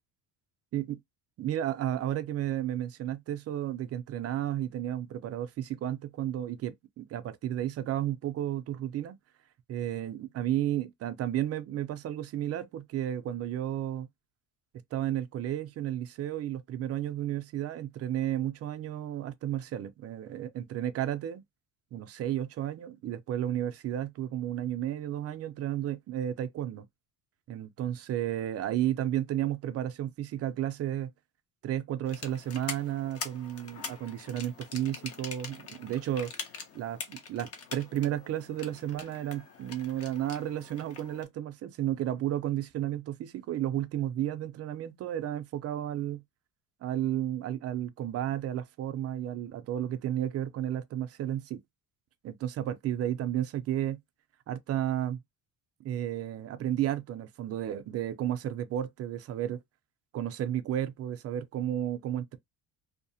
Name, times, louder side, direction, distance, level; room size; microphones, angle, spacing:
voice 1, 1.4-9.2 9.7-14.1 14.9-21.4 21.9-26.8 27.5-31.1 31.6-36.3 36.7-46.2 46.8-51.6 52.2-54.0 54.5-55.2 55.8-59.6 60.1-62.4, right 11 dB, 40° right, 0.4 m, -32 dB
sound 1, 32.1-41.2, left 5 dB, 35° left, 0.7 m, -44 dB
2.8 x 2.0 x 2.7 m
cardioid pair, 140°, 40 cm